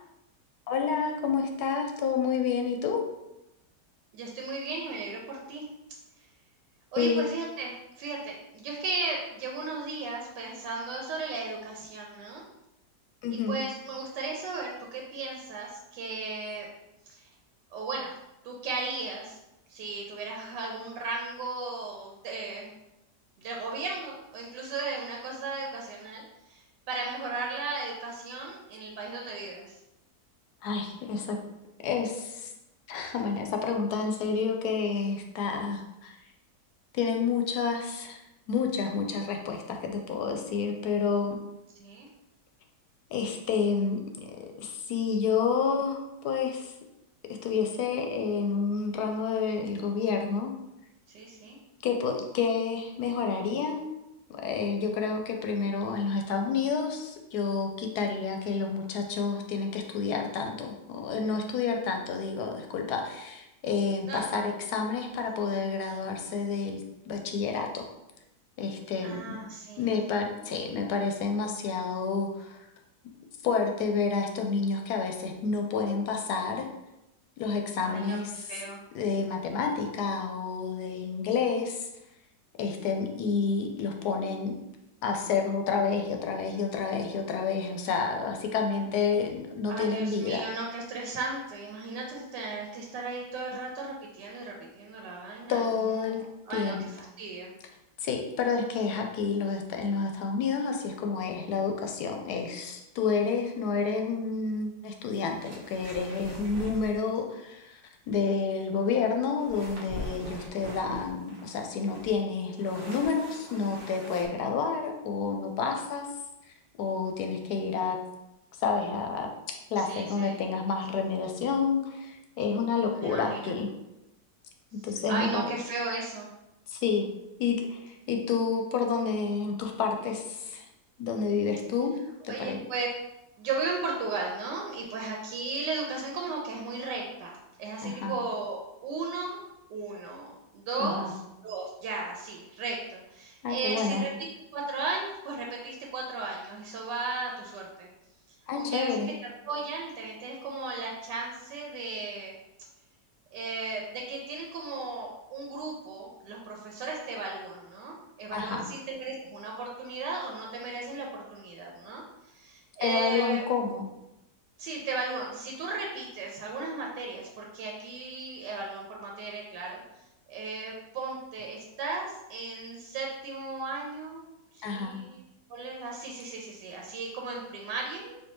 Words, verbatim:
Hola, ¿cómo estás? ¿Todo muy bien? ¿Y tú? Yo estoy muy bien y me alegro por ti. Oye, pues Sí, fíjate, fíjate, yo es que llevo unos días pensando sobre la educación, ¿no? Y ujú. pues me gustaría saber tú qué piensas que, o bueno, tú qué harías si tuvieras algún rango de, de gobierno o incluso de una cosa educacional para mejorar la educación en el país donde vives. Ay, esa es, bueno, esa pregunta en serio que está, tiene muchas, muchas, muchas respuestas que te puedo decir, pero Sí, este, eh, si yo pues estuviese en un rango del gobierno, sí, sí. ¿qué, po- qué mejorarían? Eh, yo creo que primero en los Estados Unidos yo quitaría que los muchachos tienen que estudiar tanto, o, eh, no estudiar tanto, digo, disculpa, eh, No, pasar exámenes para poder graduarse del bachillerato. Este, ah, sí. me, par- sí, me parece demasiado fuerte ver a estos niños que a veces no pueden pasar los Ay, no, qué exámenes feo. de matemática o de inglés, este, y los ponen a hacerlo otra vez y otra vez y otra vez y otra vez. O sea, básicamente no Ay, tienen Dios mío, no, vida. qué estresante. Imagínate tener que estar ahí todo el rato repitiendo y repitiendo la vaina. Todo No. el Ay, no, qué tiempo. fastidio. Sí, pero es que es aquí en los, est- en los Estados Unidos, así es como es la educación. Es, tú eres, no eres un estudiante, lo que eres es un número del gobierno donde ellos te dan, o sea, si no tienes los números, no te puedes graduar o no pasas o tienes que ir a, sabes, a clases Sí, donde sí, tengas más remuneración. Es una me locura imagino. aquí. Entonces, Ay, no, qué mejor, feo eso. sí. ¿Y, y tú por dónde, en tus partes, donde vives tú, te Oye, parece? pues yo vivo en Portugal, ¿no? Y pues aquí la educación como que es muy recta. Es así Ajá, tipo uno, uno, dos, ajá. dos, ya, así, recto. Ay, qué Eh, si bueno. repites cuatro años, pues repetiste cuatro años. Eso va a tu suerte. Ay, Aunque hay veces que te chévere. apoyan y también tienes como la chance de, eh, de que tienes como un grupo, los profesores te evalúan, ¿no? Evalúan si Ajá. te mereces una oportunidad o no te mereces la oportunidad, ¿no? ¿Evalúan Eh, cómo? sí, te evalúan. Si tú repites algunas materias, porque aquí evalúan por materia, claro, eh, ponte, estás en séptimo año, Ajá. sí, ¿cuál es? Ah, sí, sí, sí, sí, sí, así como en primaria.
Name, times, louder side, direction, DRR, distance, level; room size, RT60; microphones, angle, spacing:
voice 1, 0.7-3.0 7.0-7.2 13.2-13.6 30.6-31.4 31.8-32.5 32.9-36.1 36.9-38.2 38.5-41.4 43.1-44.0 44.6-46.7 47.4-50.5 51.8-53.8 54.3-67.9 68.6-69.4 69.8-72.6 73.4-76.7 77.4-78.3 78.9-81.9 82.6-84.6 85.0-90.4 95.5-96.8 98.0-107.8 108.1-116.1 116.8-118.0 118.6-123.7 124.8-125.4 126.7-127.1 127.4-130.6 131.0-132.0 132.2-132.6 137.8-138.1 140.8-141.1 143.4-144.0 148.5-149.1 158.3-158.7 162.8-163.9 174.6-175.0, left 5 dB, 75° left, 3 dB, 1.0 m, -29 dB
voice 2, 4.1-5.7 6.9-12.4 13.3-16.7 17.1-17.3 17.7-18.1 18.4-19.4 19.7-22.7 23.4-26.2 26.5-29.8 41.8-42.1 51.1-51.6 64.0-64.3 69.0-70.0 77.8-78.8 89.7-97.5 119.9-120.4 123.0-123.5 125.1-126.3 132.3-132.9 133.4-139.4 139.7-144.3 144.5-147.9 148.5-149.1 149.4-152.4 153.3-162.0 162.3-163.4 164.6-169.8 170.3-174.2 174.5-175.2 175.5-178.2, right 3 dB, 90° right, -1 dB, 1.3 m, -36 dB
sound 1, 105.1-107.1 109.4-114.3, equal, 55° right, 1.3 m, -42 dB
4.4 x 2.6 x 3.0 m, 0.90 s
omnidirectional pair, 1.8 m